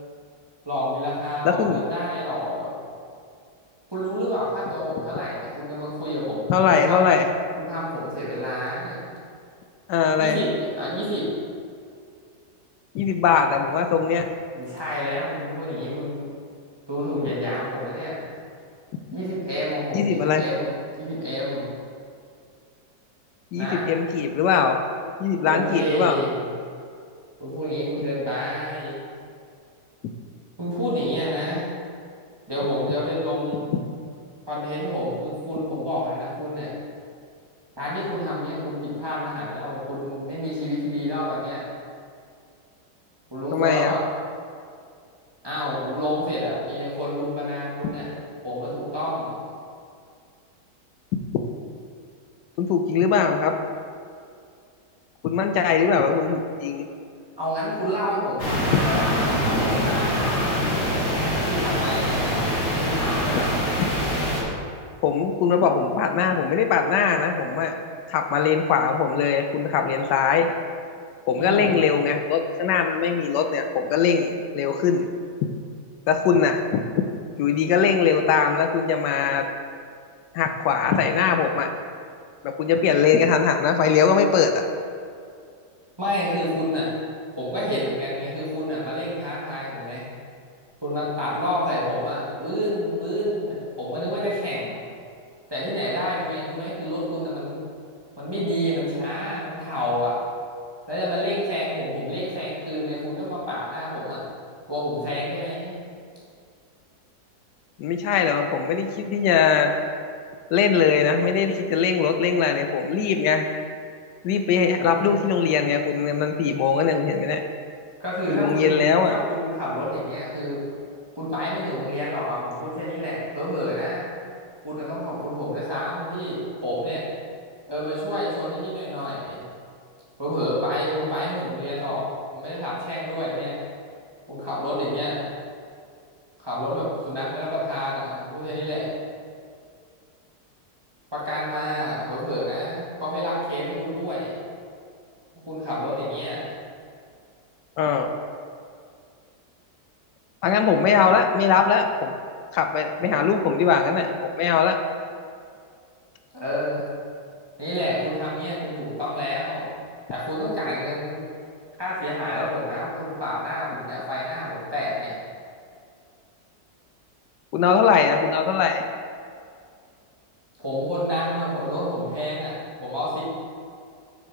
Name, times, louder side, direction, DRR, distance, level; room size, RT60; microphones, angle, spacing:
voice 1, 0.7-2.7 3.9-7.1 7.6-9.0 10.2-11.3 14.5-16.2 16.9-18.3 19.1-21.7 23.6-23.9 25.4-26.5 27.4-28.9 30.6-31.7 32.5-33.7 34.5-36.7 37.8-41.6 43.3-44.0 45.4-48.1 48.4-49.4 57.4-60.2 61.5-62.4 62.8-63.6 71.4-71.7 86.0-86.9 87.4-90.1 90.8-94.8 95.5-97.6 98.2-100.2 100.9-104.2 104.7-105.8 114.8-115.3 118.0-118.7 119.1-120.6 121.1-124.1 124.6-127.0 127.7-129.4 130.2-132.1 132.3-133.6 134.3-135.2 136.4-138.9 141.1-144.4 145.5-146.5 156.3-156.9 157.6-159.7 160.1-161.2 161.8-165.2 170.6-173.2, equal, 15° right, -9 dB, 1.8 m, -28 dB
voice 2, 1.4-1.8 6.5-7.3 9.9-10.4 12.9-14.3 19.9-20.4 23.5-24.8 25.2-26.2 43.5-43.9 51.3-51.4 52.6-53.6 55.2-56.8 65.0-67.8 68.1-70.5 71.3-75.1 76.1-76.8 77.4-79.5 80.3-81.7 82.4-84.7 107.8-109.7 110.5-113.5 114.2-117.4 118.3-119.2 147.8-148.1 150.4-152.2 152.5-154.8 167.5-168.8, left 7 dB, 80° left, 6 dB, 1.2 m, -21 dB
sound 1, 58.4-64.4, equal, 35° left, 2.1 m, -24 dB
6.5 x 6.3 x 4.9 m, 2.3 s
omnidirectional pair, 1.8 m